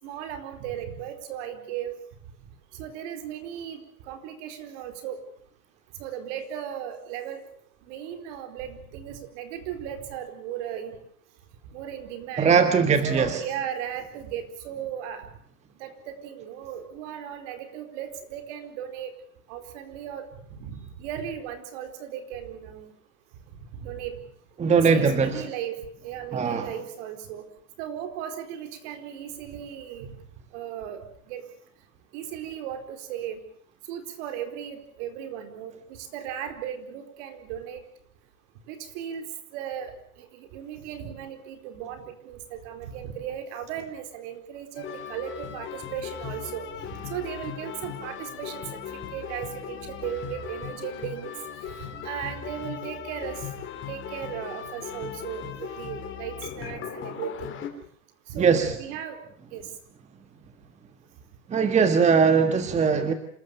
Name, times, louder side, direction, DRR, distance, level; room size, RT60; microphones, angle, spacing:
voice 1, 0.0-2.0 2.7-3.8 4.1-5.2 5.9-7.4 7.9-11.0 11.7-12.6 13.0-15.3 15.8-19.1 19.5-22.9 23.7-24.2 24.7-27.4 27.8-30.1 30.5-31.0 31.3-31.4 32.1-33.4 33.9-37.8 38.7-39.2 39.5-46.7 47.1-48.6 49.1-51.3 51.8-53.3 53.9-57.6 58.3-59.2 59.5-59.7, right 9 dB, 55° right, 8 dB, 4.4 m, -36 dB
voice 2, 12.4-13.3 24.6-25.4 26.3-26.7 58.4-58.7 61.5-63.1, right 5 dB, 15° right, 8 dB, 1.5 m, -20 dB
sound 1, 44.8-57.7, left 8 dB, 25° left, 3.7 m, -38 dB
27.5 x 14.0 x 8.9 m, 0.66 s
supercardioid pair, 140°, 44 cm